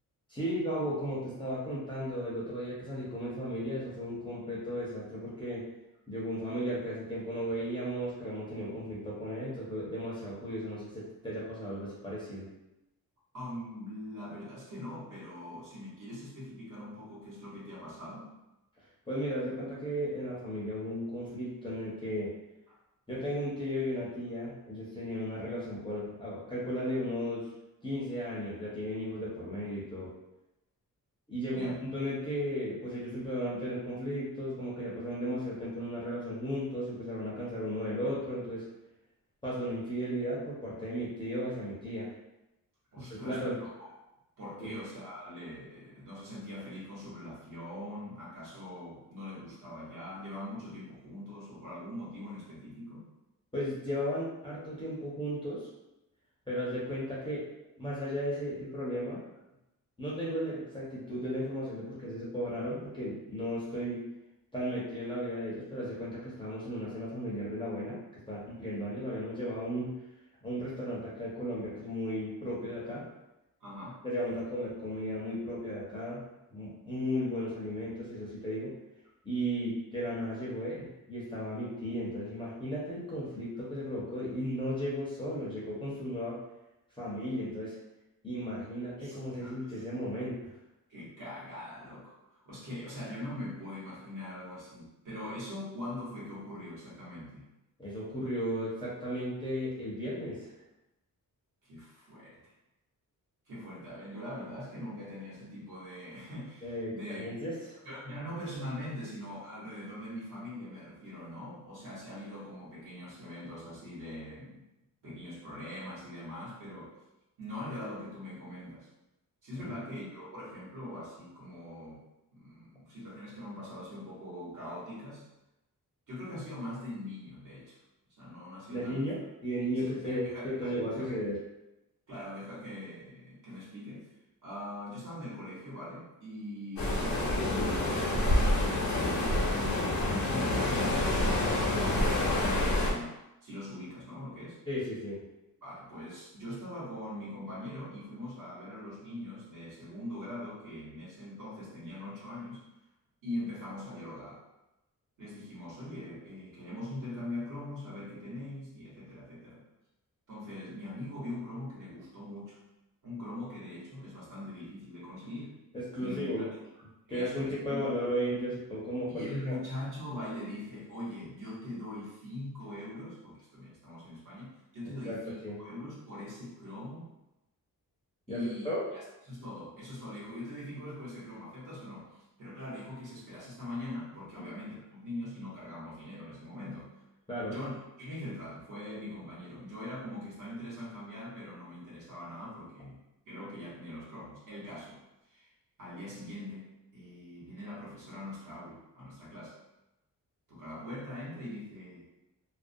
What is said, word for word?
Sí, Gabo, como te estaba contando, el otro día que salí con mi familia, eso fue un completo desastre porque llegó un familiar que hace tiempo no veíamos, que habíamos tenido un conflicto con él, entonces fue demasiado curioso, no sé si te haya pasado algo así parecido. Am, la verdad es que no, pero si me quieres especificar un poco qué es lo que te ha pasado. Pues mira, haz de cuenta que en la familia hubo un conflicto en el que yo tengo un tío y una tía, ellos tenían una relación por, ah, calculan de unos quince años, ya tienen hijos de por medio y todo. Y llegó un Bien. punto en el que pues ellos empezaron a tener conflictos, como que ya pasaron demasiado tiempo en una relación juntos, empezaron a cansar uno del otro, entonces pasó una infidelidad por parte de mi tío hacia mi tía. Entonces, Ostras, claro, pero ¿por qué? O sea, le- ¿no se sentía feliz con su relación? ¿Acaso no le gustaba ya? ¿Llevaban mucho tiempo juntos o por algún motivo en específico? pues llevaban harto tiempo juntos, pero haz de cuenta que más allá de ese el problema, no tengo la exactitud de la información de por qué se separaron, porque no estoy tan metido en la vida de ellos, pero haz de cuenta que estábamos en una cena familiar de la abuela, que estaba cumpliendo años, la habíamos llevado a un, a un restaurante acá en Colombia que es muy propio de acá. Ajá. Le llevamos a comer comida muy propia de acá, mu- muy buenos alimentos, eso sí te digo. Y de la nada llegó él y estaba mi tía. Entonces, imagínate el conflicto que se provocó. Y no llegó solo, llegó con su nueva familia. Entonces, imagínate cómo se sintió ese momento. Qué cagada, loco. Es que, o sea, yo no me puedo imaginar algo así. Pero ¿eso cuándo fue que ocurrió exactamente? Eso ocurrió exactamente el viernes. Qué fuerte. Qué fuerte. A ver, yo la verdad es que nunca he tenido ese tipo de, Eh, de... ¿Experiencias? Pero ya no personalmente, sino alrededor de mi familia, me refiero, ¿no? O sea, sí ha habido como pequeños eventos así de pequeños problemas y demás, pero no ha llegado a lo que tú me comentas. Sí es verdad que yo, por ejemplo, así como mm, situaciones que me han pasado así un poco caóticas, yo creo que ha sido más de niño, de hecho. O sea, no, no ha sido De tan... niño. ¿Y de niño qué Sí, te, qué te llegó a suceder? claro, deja que, que me explique. Ah, yo estaba en el colegio, ¿vale? Y en ese colegio si los ubicas, ¿no? Lo que es. Sí, sí, sí. Vale, pues yo estaba con mi compañero y fuimos a ver a los niños de segundo grado que en ese entonces tenían ocho años y empezamos a dialogar. Les dijimos, oye, eh, queremos intercambiar cromos, a ver qué tenéis y etcétera, etcétera. Entonces, mi amigo vio un cromo que le gustó mucho. Un cromo que de hecho es bastante difícil de conseguir. Y él, Exclusivo. Tiene eso algún es. tipo de valor hoy en día, supongo, como Y el cualquier cosa. muchacho va y le dice, oye, yo te doy cinco euros, porque esto, mira, estamos en España, yo te doy Exacto, sí. cinco euros por ese cromo ¿Y y aceptó? ya está, eso es todo. Eso es todo. Le dijo, yo te doy cinco euros por ese cromo, ¿aceptas o no? Pero claro, dijo que se esperase esta mañana, porque obviamente éramos niños y no cargábamos dinero en ese momento. Claro. Yo no, yo no hice el trato, fue mi compañero. Yo era como que estaba interesado en cambiar, pero no me interesaba nada porque creo que ya tenía los cromos. El caso, al día siguiente eh, viene la profesora a nuestra aula, a nuestra clase. Toca la puerta, entra y dice...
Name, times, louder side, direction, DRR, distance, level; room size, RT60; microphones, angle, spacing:
voice 1, 0.3-5.7 6.1-12.5 19.1-22.3 23.1-27.5 27.8-30.1 31.3-38.7 39.4-42.1 43.1-43.6 44.6-44.7 53.5-55.7 56.5-57.4 57.8-59.2 60.0-64.0 64.5-69.9 70.4-73.1 74.0-76.2 76.5-78.7 79.2-86.4 87.0-87.8 88.2-90.4 97.8-100.5 106.6-107.8 119.7-119.8 128.7-131.4 144.7-145.2 165.7-166.5 167.1-169.6 175.1-175.5 178.3-178.8 184.4-184.5 187.3-187.5, equal, 15° left, -8 dB, 0.5 m, -35 dB
voice 2, 13.3-18.3 22.7-22.8 31.5-31.8 42.9-43.9 44.4-53.1 73.6-74.0 89.0-89.8 90.9-92.2 92.5-97.4 101.7-102.5 103.5-107.3 107.8-114.6 115.0-116.9 117.4-118.9 119.4-122.0 122.3-125.2 126.1-127.8 128.2-129.1 129.8-131.0 132.1-134.1 134.4-144.6 145.6-152.6 153.2-154.4 155.2-159.6 160.3-162.6 163.0-165.5 166.0-166.6 167.1-167.8 169.1-177.1 178.3-186.9 187.4-193.0 193.3-195.0 195.3-195.5 195.8-199.5 200.5-202.0, left 1 dB, 60° right, -7 dB, 1.1 m, -42 dB
sound 1, 136.8-142.9, left 1 dB, 70° left, 0.7 m, -27 dB
2.4 x 2.1 x 2.6 m, 0.93 s
wide cardioid pair, 165°, 36 cm